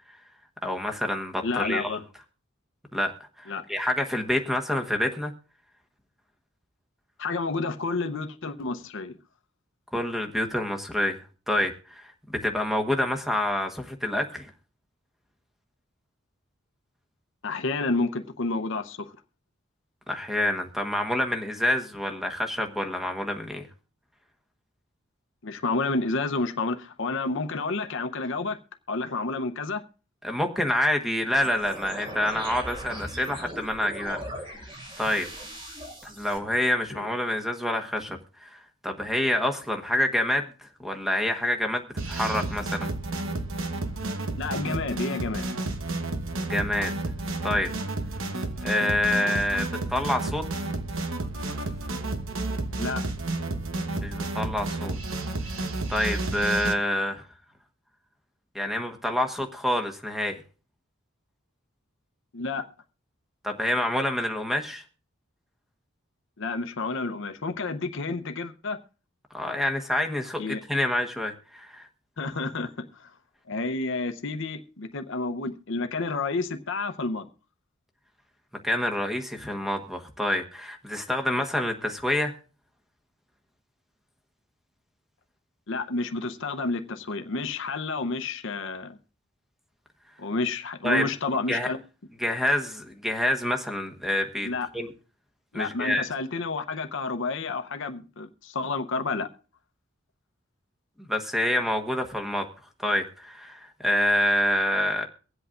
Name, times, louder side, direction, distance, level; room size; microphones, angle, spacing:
voice 1, 0.6-2.0 2.9-3.1 3.4-5.3 9.9-11.2 11.5-14.5 20.1-23.7 30.2-34.2 35.0-35.3 36.0-42.9 46.5-46.9 47.4-47.7 48.6-50.4 54.0-55.0 55.9-57.2 58.5-60.4 63.4-64.8 69.3-71.9 78.6-82.3 90.8-91.1 91.5-91.7 92.2-94.5 94.7-94.9 95.5-96.1 101.0-102.4 102.8-105.1, left 1 dB, ahead, 1.2 m, -27 dB
voice 2, 1.4-2.0 3.5-3.6 7.2-9.1 17.4-19.1 25.4-28.6 28.9-29.8 36.9-37.1 44.3-45.5 52.8-53.0 62.3-62.7 66.4-68.8 70.4-70.6 72.2-73.1 73.5-77.3 85.7-89.0 90.2-91.8 94.4-94.7 95.5-99.3, left 3 dB, 65° left, 0.8 m, -30 dB
sound 1, 31.4-36.4, equal, 25° right, 3.1 m, -39 dB
sound 2, 42.0-56.7, right 2 dB, 80° right, 1.1 m, -31 dB
24.0 x 8.1 x 2.5 m
head